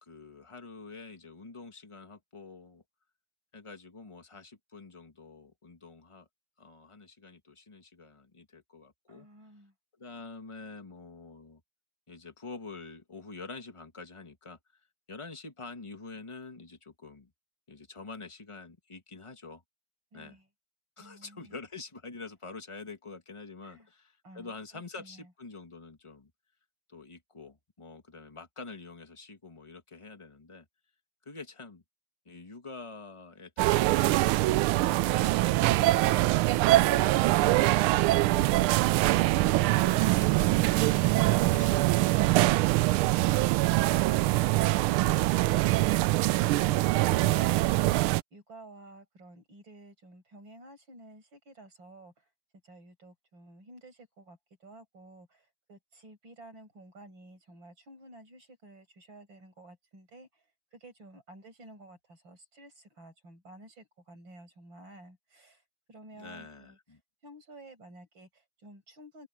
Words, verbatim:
그 하루에 이제 운동 시간 확보해 가지고 뭐 사십 분 정도 운동하 어 하는 시간이 또 쉬는 시간이 될 것 같고 아. 그다음에 뭐 이제 부업을 오후 열한 시 반 까지 하니까 열한 시 반 이후에는 이제 쪼끔 이제 저만의 시간이 있긴 하죠. 네. 네. 좀 음. 열한 시 반 이라서 바로 자야 될 것 같긴 하지만 그래도 아 한 삼사십 그렇군요. 분 정도는 좀 또 있고 뭐 그다음에 막간을 이용해서 쉬고 뭐 이렇게 해야 되는데 그게 참 이 육아의 육아와 그런 일을 좀 병행하시는 시기라서 진짜 유독 좀 힘드실 것 같기도 하고 그 집이라는 공간이 정말 충분한 휴식을 주셔야 되는 것 같은데 그게 좀 안 되시는 것 같아서 스트레스가 좀 많으실 것 같네요 정말. 그러면 네. 그 평소에 만약에 좀 충분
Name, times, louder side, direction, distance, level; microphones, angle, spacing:
voice 1, 0.0-2.8 3.5-6.3 6.6-9.3 10.0-11.6 12.1-17.3 17.7-19.6 20.1-20.4 21.0-26.3 26.9-30.6 31.2-31.8 32.2-34.7 35.1-39.1 39.5-40.9 41.2-43.0 66.2-67.0, left 4 dB, 15° left, 1.5 m, -47 dB
voice 2, 9.1-9.7 20.1-20.4 21.0-21.6 23.6-23.9 24.2-25.3 43.9-52.2 52.6-60.4 60.7-65.6 65.9-66.8 67.2-69.3, right 1 dB, 65° right, 6.8 m, -52 dB
sound 1, 33.6-48.2, right 18 dB, 85° right, 1.4 m, -24 dB
omnidirectional pair, 2.3 m